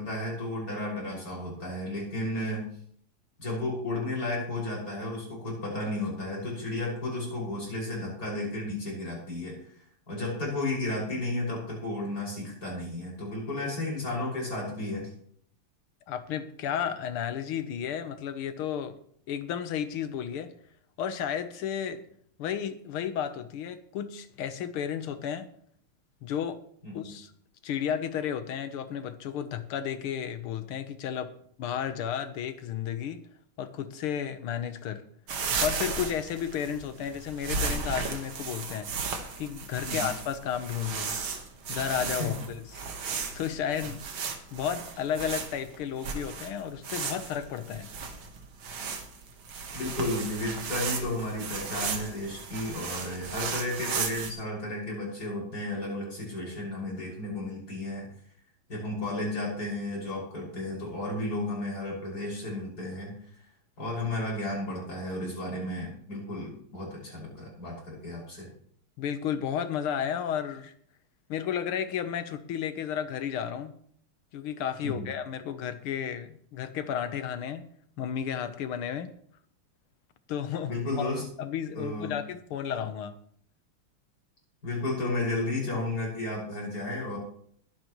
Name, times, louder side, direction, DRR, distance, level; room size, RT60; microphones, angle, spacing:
voice 1, 0.0-2.7 3.4-9.6 10.1-15.1 26.8-27.1 39.8-40.1 42.2-42.3 49.7-58.0 58.7-63.1 63.8-68.5 74.8-75.1 80.7-81.2 81.7-82.2 84.6-87.2, left 2 dB, 40° left, -3 dB, 6.7 m, -33 dB
voice 2, 16.1-19.0 19.3-20.5 21.0-22.0 22.4-25.5 26.2-26.6 26.9-27.3 27.6-31.3 31.6-33.2 33.6-35.0 35.6-38.9 39.4-41.2 41.7-42.8 43.4-44.0 44.5-47.9 69.0-70.7 71.3-73.7 74.3-77.6 78.0-79.1 80.3-81.1 81.4-83.2, left 8 dB, 80° left, 10 dB, 1.8 m, -33 dB
sound 1, 35.3-54.3, right 5 dB, 70° right, 2.3 m, -35 dB
21.5 x 9.2 x 3.1 m, 0.63 s
omnidirectional pair, 2.4 m